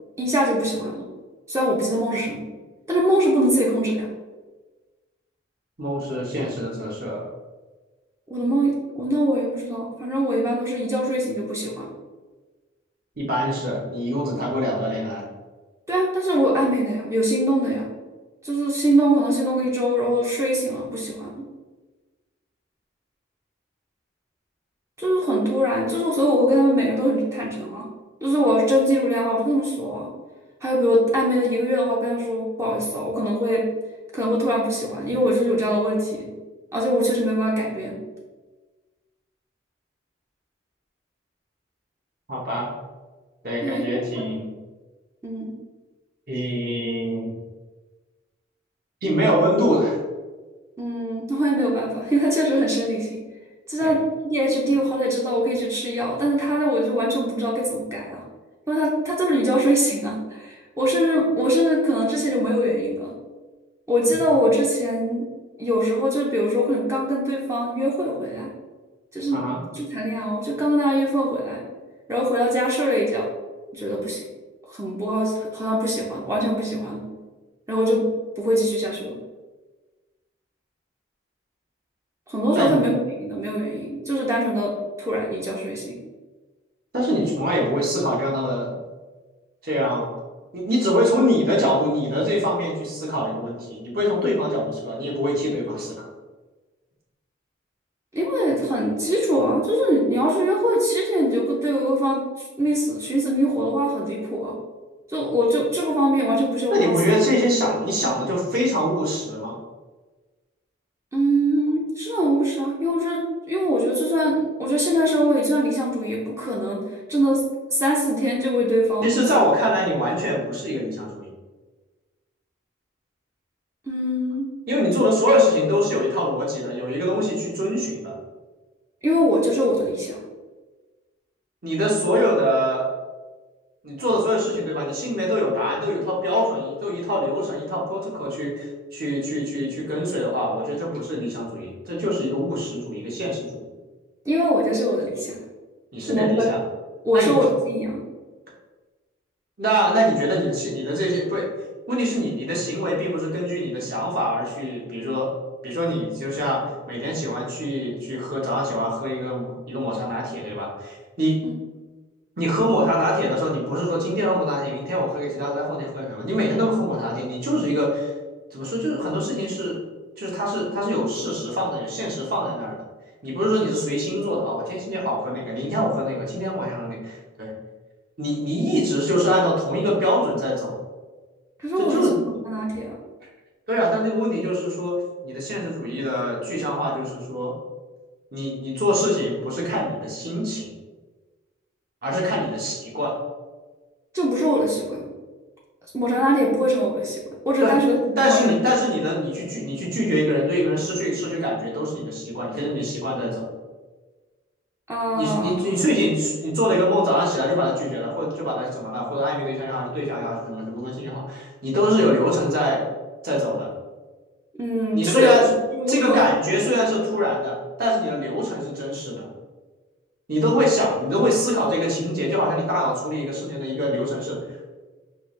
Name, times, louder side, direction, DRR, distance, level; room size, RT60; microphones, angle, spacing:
voice 1, 0.2-1.1 1.5-2.4 2.9-4.1 8.3-11.9 15.9-17.9 18.4-21.3 25.0-27.9 28.2-30.1 30.6-33.7 34.1-36.3 36.7-38.0 43.6-43.8 45.2-45.6 50.8-53.2 53.7-58.2 58.7-63.1 63.9-65.3 65.6-68.5 69.1-69.5 69.7-71.6 72.1-73.3 73.7-74.2 74.7-77.1 77.7-79.2 82.3-84.7 85.0-86.0 98.1-104.6 105.1-107.0 111.1-117.4 117.7-119.1 123.9-124.5 129.0-130.2 144.3-145.4 146.1-146.4 147.0-148.0 161.4-161.5 181.6-182.9 194.1-195.0 195.9-197.2 197.5-198.0 198.3-198.5 204.9-205.6 214.5-216.2, equal, 15° right, -3 dB, 0.5 m, -22 dB
voice 2, 5.8-7.2 13.2-15.3 42.3-42.7 43.4-44.5 46.3-47.3 49.0-50.0 53.8-54.0 69.3-69.6 82.5-82.8 86.9-88.7 89.6-90.1 90.5-96.1 106.7-109.6 119.0-121.3 124.7-128.2 131.6-132.9 133.8-143.7 145.9-146.6 147.1-147.4 149.6-151.5 151.9-155.3 155.6-161.4 162.4-168.1 168.5-169.8 170.2-172.8 173.2-177.5 178.2-180.8 181.8-182.2 183.7-187.5 188.3-190.7 192.0-193.2 197.6-197.8 198.2-203.5 205.1-212.8 213.2-213.7 214.9-215.5 215.9-219.3 220.3-224.4, equal, 50° right, -3 dB, 1.0 m, -24 dB
4.6 x 2.4 x 3.1 m, 1.3 s
head